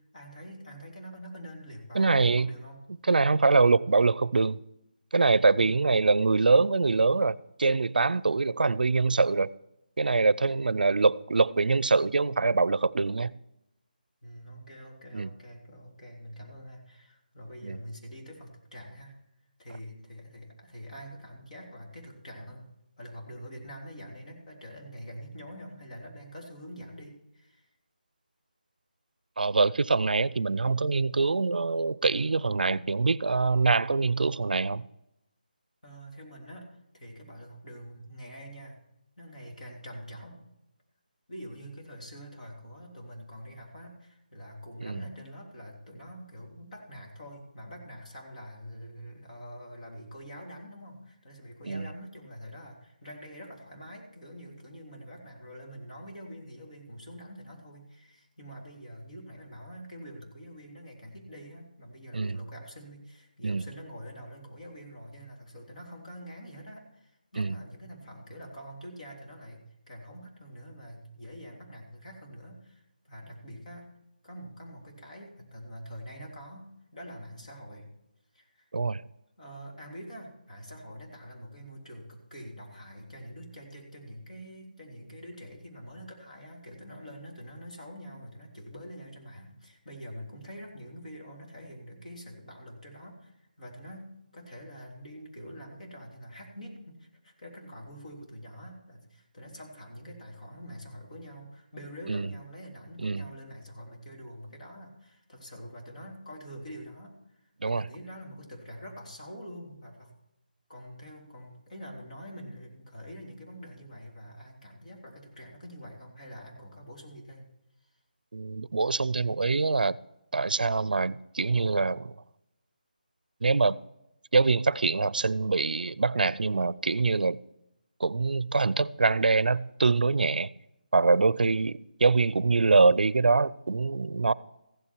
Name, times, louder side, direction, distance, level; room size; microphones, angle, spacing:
voice 1, 0.1-2.8 5.5-5.9 10.4-10.9 14.2-19.1 19.6-22.6 23.0-27.7 35.8-38.8 39.2-40.4 41.3-73.9 74.2-77.9 78.3-78.7 79.4-107.1 107.6-110.1 110.7-117.4, equal, 55° left, 3.4 m, -45 dB
voice 2, 1.9-2.5 3.0-4.6 5.1-9.5 10.0-13.3 15.1-15.3 17.6-17.8 29.4-34.9 44.8-45.0 51.7-51.9 62.1-62.4 63.4-63.7 67.4-67.6 78.7-79.0 102.1-102.3 103.0-103.2 107.6-107.9 118.3-120.0 120.3-122.1 123.4-123.8 124.3-127.4 128.0-130.5 130.9-134.3, right 3 dB, 80° right, 0.4 m, -24 dB
15.0 x 8.8 x 4.6 m
figure-of-eight pair, 180°, 5 cm